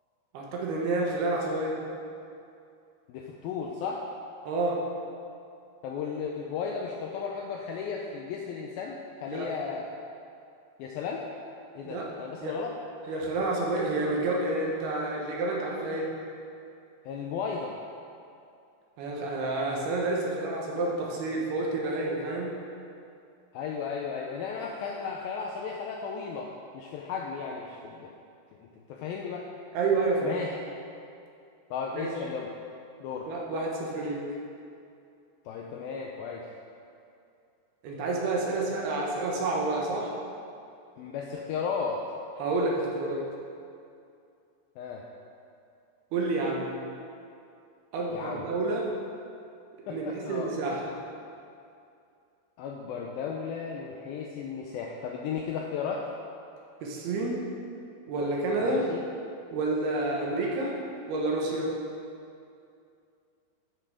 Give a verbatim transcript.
اعتقد ان هي مش خلايا عصبيه. دي في الطول صح؟ اه. طب والبويضه مش تعتبر اكبر خليه في جسم الانسان؟ خليه يا سلام. ايه ده؟ لا بس غلط. هي خلايا عصبيه. هي بتجاوب. انت الاجابه انت عارفها ايه؟ البويضه. انا السنه دي لسه خلايا عصبيه بالتفصيل فقلت يبقى ايه فاهم؟ ايوه ايوه ايوه. لا انا عارف خلايا عصبيه خلايا طويله مش في الحجم يعني مش في انت فاهمني بقى؟ ايوه ايوه ماشي. طيب اسال يلا دور. لا واحد صفر ليك. طيب تمام كويس. انت عايز بقى اسئله اسئله صعبه بقى صح؟ بس اختيارات. هقول لك اختيارات. ها قول لي يا عم. اكبر دوله من حيث المساحه. اكبر دوله من حيث المساحه. طب اديني كده اختيارات. الصين ولا كندا ولا امريكا ولا روسيا؟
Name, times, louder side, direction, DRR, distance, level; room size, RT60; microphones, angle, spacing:
voice 1, 0.3-1.8 4.5-4.8 9.3-9.5 11.8-12.1 12.4-12.5 13.1-16.2 19.0-22.5 29.7-30.4 31.9-32.1 33.3-34.2 37.8-40.1 42.4-43.2 46.1-46.7 47.9-48.9 49.9-50.9 56.8-57.4 58.1-58.8 59.5-60.7 61.0-61.7, right 2 dB, 70° right, -2 dB, 3.2 m, -29 dB
voice 2, 3.1-4.0 5.8-9.9 10.8-11.3 11.8-12.7 17.1-17.7 23.5-28.1 28.8-29.5 30.2-30.6 31.7-32.5 33.0-33.3 35.5-36.5 41.0-42.0 44.8-45.0 48.1-48.4 49.9-50.5 52.6-56.1 58.6-59.0, left 6 dB, 80° left, 0 dB, 2.1 m, -35 dB
13.0 x 6.8 x 4.9 m, 2.5 s
omnidirectional pair, 4.9 m